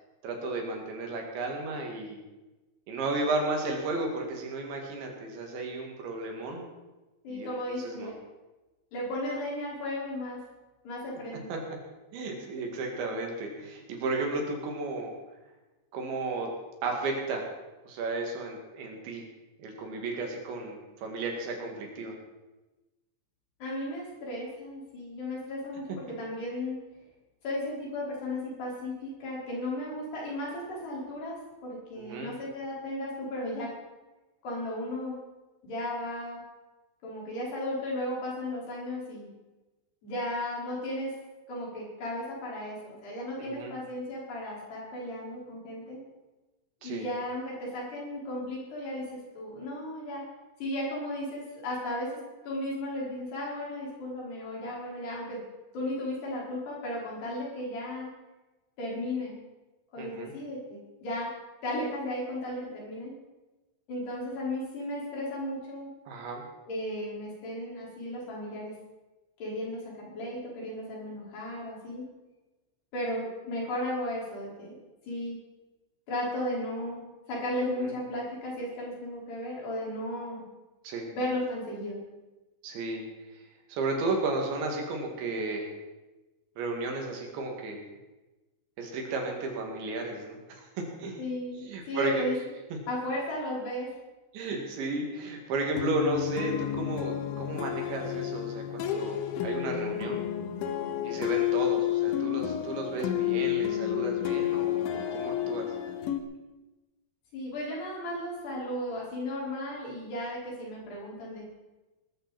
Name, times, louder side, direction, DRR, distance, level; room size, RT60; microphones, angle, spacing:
voice 1, 0.2-2.2 2.9-6.6 7.3-8.1 11.5-11.8 12.1-15.1 15.9-16.5 16.8-17.5 17.9-19.2 19.6-22.1 32.0-32.3 43.4-43.7 46.8-47.0 60.0-60.3 66.1-66.4 77.8-77.9 80.8-81.1 82.6-83.0 83.3-83.4 83.7-85.7 86.6-87.9 88.8-91.2 91.6-92.2 94.3-100.2 101.0-105.7, right 2 dB, 70° right, 1 dB, 4.4 m, -33 dB
voice 2, 7.2-8.1 8.9-10.4 10.8-11.5 23.6-26.9 27.4-33.7 34.4-35.2 35.6-36.4 37.0-39.3 40.0-41.2 41.5-46.0 46.8-50.2 50.6-52.2 52.4-55.4 55.7-58.1 58.8-59.3 59.9-61.3 61.6-63.1 63.9-65.9 66.7-68.7 69.4-72.0 72.9-74.8 75.1-75.4 76.1-77.0 77.3-80.4 81.1-82.0 91.2-92.4 92.9-93.9 107.3-111.5, left 1 dB, 60° left, -4 dB, 6.7 m, -35 dB
sound 1, 95.8-106.2, left 12 dB, 80° left, 2.1 m, -30 dB
19.5 x 13.5 x 4.3 m, 1.1 s
omnidirectional pair, 5.6 m